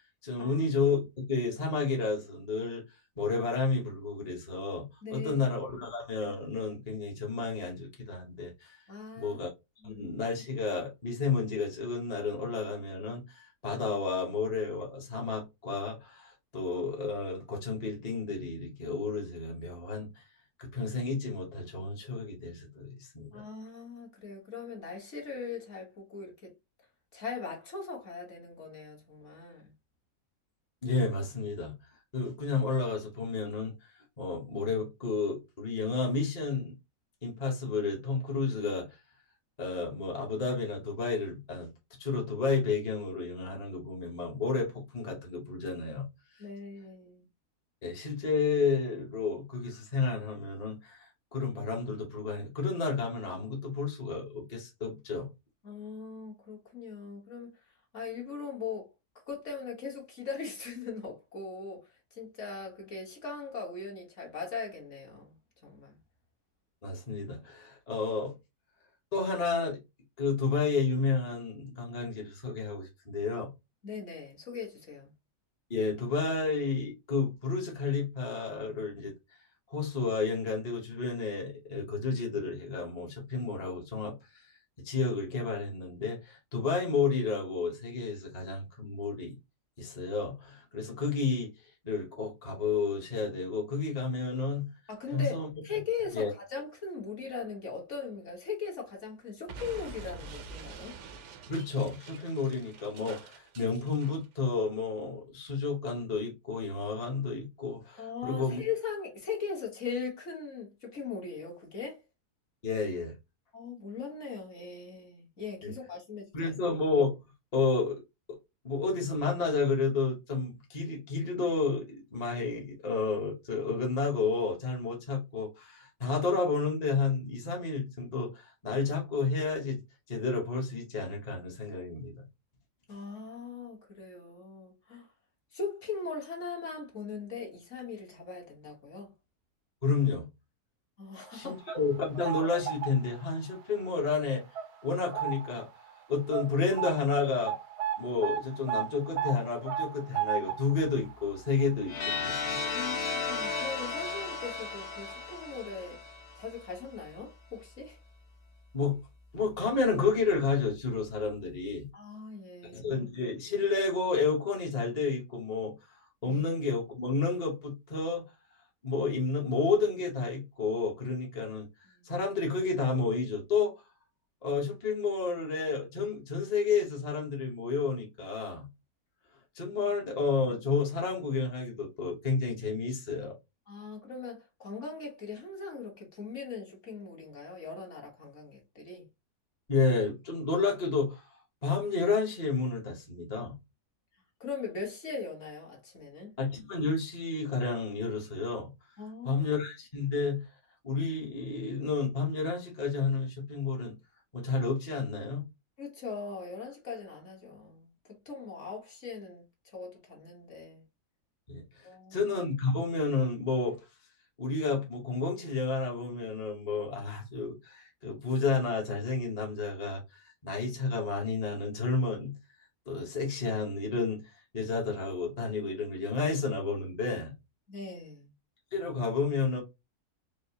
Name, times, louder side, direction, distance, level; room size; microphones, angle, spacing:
voice 1, 0.2-2.8 3.2-8.8 9.1-9.5 9.8-20.2 20.6-23.4 30.8-31.7 32.1-33.7 34.2-36.7 37.2-38.9 39.6-41.7 42.0-46.1 47.8-55.3 66.8-68.3 69.1-69.8 70.2-73.5 75.7-79.1 79.7-84.4 84.8-89.4 89.8-91.5 91.8-94.7 95.1-95.8 96.1-96.3 101.5-108.6 112.6-113.2 115.6-115.7 116.3-117.2 117.5-118.0 118.6-129.8 130.1-132.3 139.8-140.3 141.3-144.4 144.8-145.7 146.1-147.5 148.0-152.6 158.7-159.0 159.3-161.9 162.6-165.7 166.2-168.2 168.8-171.7 172.0-173.8 174.4-178.7 179.6-183.4 189.7-191.3 191.6-193.5 196.4-198.7 199.2-200.5 200.8-203.9 204.3-205.5 211.5-213.8 214.4-222.4 222.9-224.2 224.5-227.3 228.7-229.6, left 4 dB, 30° left, 0.8 m, -31 dB
voice 2, 5.0-5.5 8.9-9.4 9.8-10.1 23.3-26.5 27.1-29.7 46.4-47.2 55.6-57.5 57.9-58.9 59.3-65.4 65.6-66.0 73.8-75.1 94.9-101.0 108.0-112.0 113.5-116.5 132.9-135.1 135.5-139.1 141.0-141.8 152.7-156.0 156.3-158.0 161.9-162.9 166.2-166.4 172.0-172.1 183.7-189.0 194.4-196.3 199.0-199.5 205.8-210.8 211.8-212.2 227.7-228.3, left 5 dB, 50° left, 1.5 m, -40 dB
Explosion, 99.5-104.3, right 4 dB, 65° right, 0.8 m, -46 dB
sound 1, 141.4-143.4 143.8-144.0 144.5-145.6 145.9-146.0 146.3-153.3 153.6-153.8 154.7-154.8 155.1-155.2, right 10 dB, 85° right, 1.1 m, -35 dB
sound 2, 151.9-156.7, left 4 dB, 75° left, 1.5 m, -35 dB
4.8 x 2.1 x 2.7 m
omnidirectional pair, 1.7 m